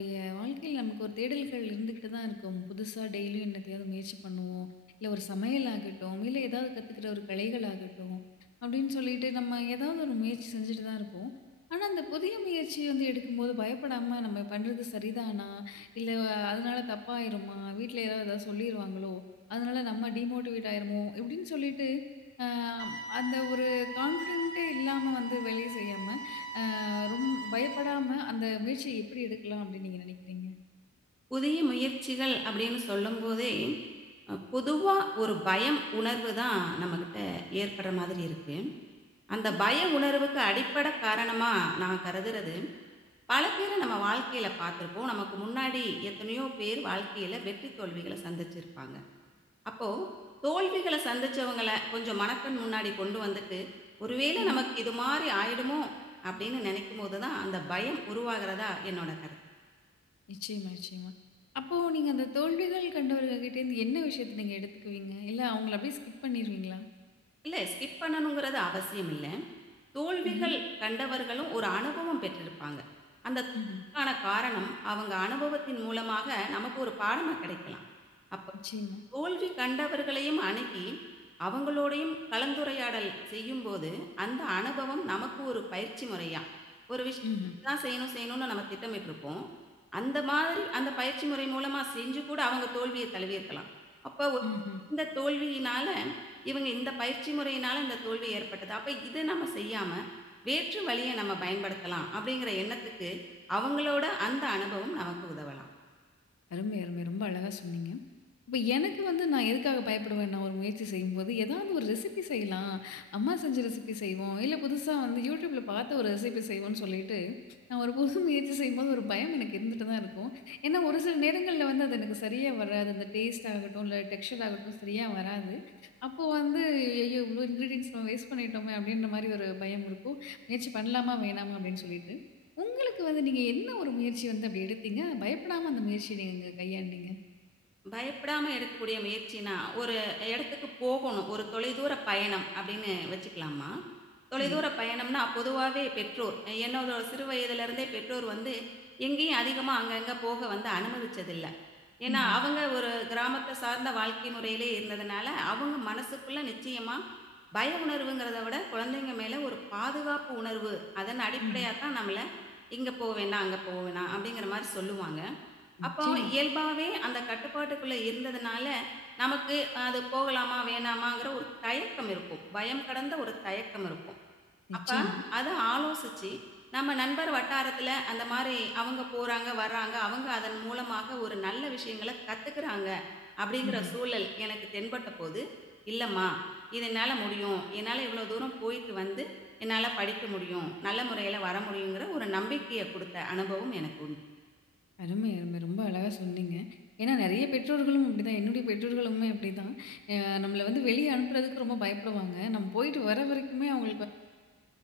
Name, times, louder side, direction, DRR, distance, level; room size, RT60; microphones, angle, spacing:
voice 1, 0.0-4.7 5.0-8.2 8.6-11.3 11.7-19.2 19.5-22.0 22.4-30.6 39.3-39.6 54.4-54.6 60.3-61.1 61.5-66.9 70.2-70.5 73.5-73.8 78.6-79.0 87.2-87.5 94.4-94.8 106.5-108.0 108.5-117.3 117.7-125.6 126.0-132.2 132.6-137.2 144.4-144.6 152.1-152.4 161.4-161.7 165.8-166.3 174.7-175.2 183.6-183.9 195.0-196.7 197.0-204.1, left 6 dB, 80° left, 11 dB, 0.4 m, -33 dB
sound 1, 22.8-27.8, right 3 dB, 50° right, 0.7 m, -39 dB
voice 2, 31.3-33.8 34.3-38.7 39.3-42.7 43.3-49.0 49.8-50.1 50.4-53.7 54.0-55.9 56.2-59.3 67.4-69.5 69.9-72.8 73.2-73.5 73.9-77.8 78.3-78.4 79.1-81.0 81.4-86.4 86.9-87.2 87.6-89.5 89.9-93.6 94.0-94.4 94.9-96.1 96.4-100.1 100.4-103.2 103.5-105.7 137.8-143.8 144.3-148.6 149.0-151.5 152.0-157.0 157.5-162.3 162.7-165.4 165.8-168.9 169.2-174.0 174.7-176.4 176.7-183.0 183.4-185.5 185.9-186.4 186.7-189.3 189.6-194.2, equal, ahead, 2 dB, 0.5 m, -33 dB
7.5 x 7.2 x 4.2 m, 1.6 s
head